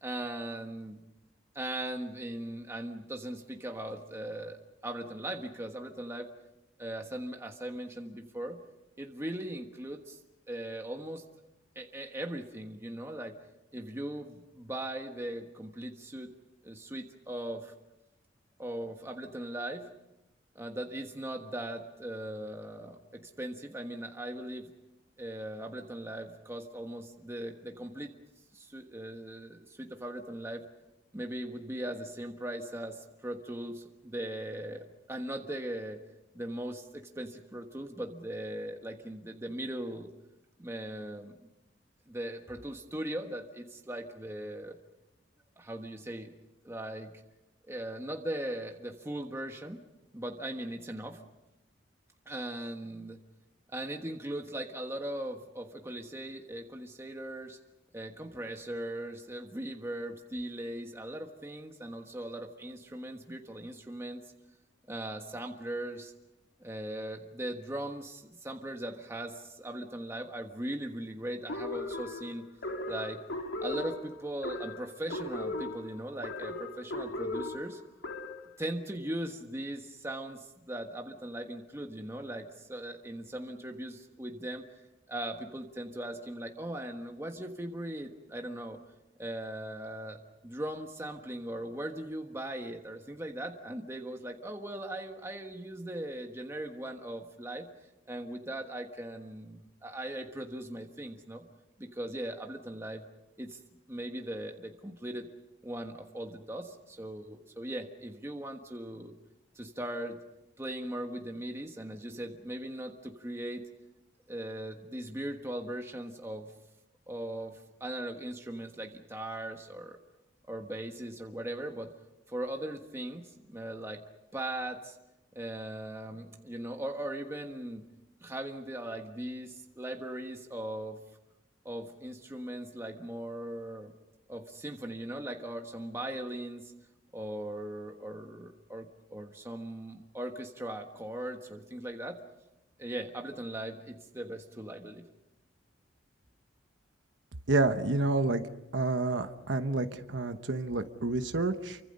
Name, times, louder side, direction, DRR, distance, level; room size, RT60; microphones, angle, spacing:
voice 1, 0.0-1.0 1.5-4.6 4.8-6.3 6.8-8.6 9.0-10.2 10.5-11.2 11.7-13.4 13.7-16.3 16.6-17.7 18.6-19.9 20.5-24.7 25.2-28.1 28.5-30.6 31.1-36.0 36.3-40.1 40.6-41.4 42.1-44.8 45.6-46.4 46.6-47.1 47.7-49.8 50.1-51.2 52.2-53.2 53.7-57.6 57.9-64.3 64.9-66.1 66.6-72.5 72.9-73.2 73.6-77.8 78.6-84.6 85.1-88.8 89.2-90.2 90.4-97.7 98.1-101.5 101.8-103.0 103.4-103.6 103.9-105.3 105.6-109.1 109.5-110.2 110.6-113.7 114.3-116.4 117.1-120.0 120.5-121.9 122.3-124.0 124.3-125.0 125.3-127.8 128.2-131.0 131.6-133.9 134.3-136.7 137.1-142.2 142.8-145.0, right 1 dB, 15° right, 3 dB, 1.4 m, -39 dB
sound 1, 71.5-78.5, left 2 dB, 85° left, 3.3 m, -37 dB
voice 2, 147.5-148.5 148.7-151.8, right 2 dB, 85° right, 9 dB, 1.1 m, -29 dB
29.5 x 24.5 x 5.5 m, 0.94 s
head